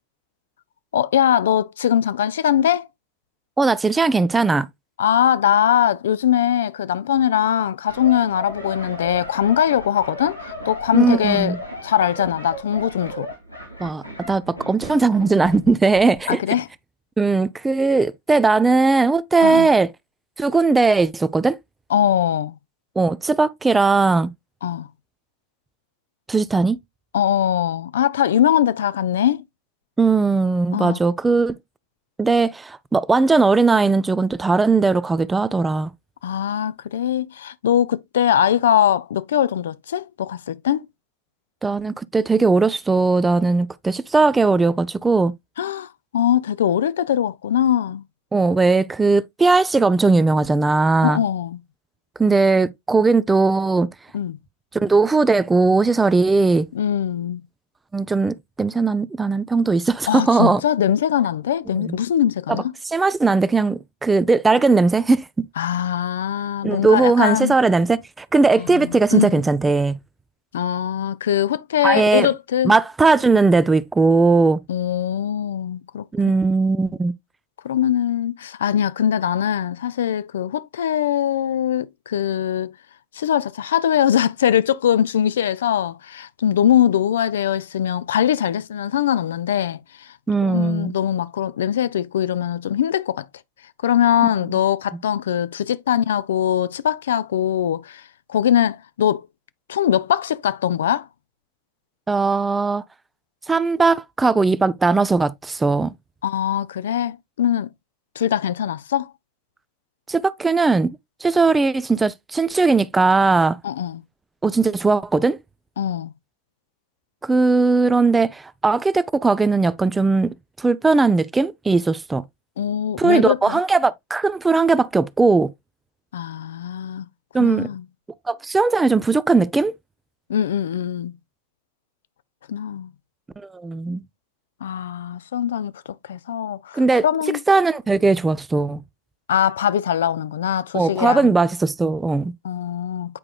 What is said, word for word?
어, 야, 너 지금 잠깐 시간 돼? 어, 나 지금 시간 괜찮아. 아, 나 요즘에 그 남편이랑 가족여행 알아보고 있는데 괌 가려고 하거든? 너 괌 음, 되게 음. 잘 알잖아. 나 정보 좀 줘. 와, 나 막 엄청 잘하진 않는데. 아, 그래? 음, 그때 나는 어, 호텔 두 군데 있었거든? 어, 어, 츠바키랑 어, 두시타니? 어. 아, 다 유명한 데 다 갔네? 음, 어. 맞아. 그, 근데 막 완전 어린아이는 조금 또 다른 데로 가기도 하더라. 아, 그래? 너 그때 아이가 몇 개월 정도였지? 너 갔을 땐? 나는 그때 되게 어렸어. 나는 그때 십사 개월이어가지고, 어, 되게 어릴 때 데려갔구나. 어, 왜 그 피알씨가 엄청 어, 유명하잖아. 어, 근데 거긴 또 응, 좀 노후되고 시설이 음. 음, 좀 냄새 난, 나는 평도 아, 있어서 진짜? 냄새가 난대? 냄, 음. 무슨 냄새가 그러니까 막 나? 심하진 않은데 그냥 그 늘- 낡은 냄새? 아, 음, 뭔가 노후한 약간, 시설의 냄새? 근데 어, 액티비티가 진짜 음. 괜찮대. 아, 그 호텔 아예 리조트? 맡아주는 데도 있고 오, 그렇구나. 음, 그러면은, 아니야. 근데 나는 사실 그 호텔 그 시설 자체, 하드웨어 자체를 조금 중시해서 좀 너무 노후화되어 있으면 관리 잘 됐으면 상관없는데 좀 음, 너무 막 그런 냄새도 있고 이러면 좀 힘들 것 같아. 그러면 너 갔던 그 두지타니하고 치바키하고 거기는 너 총 몇 박씩 갔던 거야? 어, 삼 박하고 이 박 나눠서 갔어. 아, 그래? 그러면 둘 다 괜찮았어? 츠바큐는 시설이 진짜 신축이니까 어, 어, 어, 진짜 좋았거든? 어. 그런데 아기 데리고 가기는 약간 좀 불편한 느낌이 있었어. 어, 풀이 왜 너무 불편? 한 개밖, 큰 풀 한 개밖에 없고, 아, 좀 구나. 뭔가 수영장이 좀 부족한 느낌? 응, 응, 응. 구나. 음. 아, 수영장이 부족해서. 근데 그러면, 식사는 되게 좋았어. 아, 밥이 잘 나오는구나. 어, 밥은 조식이랑. 맛있었어. 어. 어, 그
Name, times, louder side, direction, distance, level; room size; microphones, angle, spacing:
voice 1, 0.9-2.9 5.0-11.6 11.8-13.3 16.3-16.7 19.4-19.7 21.9-22.6 24.6-24.9 27.1-29.4 30.7-31.0 36.2-40.9 45.6-48.0 51.0-51.6 54.1-54.4 56.7-57.4 60.1-62.7 65.6-67.6 68.6-69.4 70.5-72.7 74.7-76.0 77.6-82.7 83.1-90.2 90.5-93.3 93.8-99.3 99.7-101.1 106.2-107.7 108.2-109.1 113.6-114.0 115.8-116.1 122.6-123.6 126.1-127.1 127.4-127.8 130.3-131.1 132.5-132.9 134.6-137.4 139.3-141.3 142.4-143.2, left 10 dB, 60° left, 0.4 m, -21 dB
voice 2, 3.6-4.7 10.9-11.6 13.8-16.4 17.2-19.9 20.4-21.6 23.0-24.3 26.3-26.8 30.0-31.6 32.2-35.9 41.6-45.3 48.3-51.2 52.2-53.9 54.8-56.7 57.9-60.6 61.8-62.0 62.5-62.6 62.9-65.5 66.6-70.0 71.8-72.3 72.6-74.6 76.1-77.1 90.3-90.9 102.1-102.8 103.5-105.9 110.1-113.6 114.4-115.4 117.2-122.2 123.0-125.5 127.3-127.7 128.3-129.7 133.5-134.0 136.7-137.0 137.5-138.8 140.7-142.3, right 3 dB, 10° right, 0.4 m, -18 dB
sound 1, 7.8-15.7 15.9-16.2, equal, 90° left, 3.9 m, -35 dB
8.4 x 4.8 x 2.3 m
figure-of-eight pair, 90°, 0 cm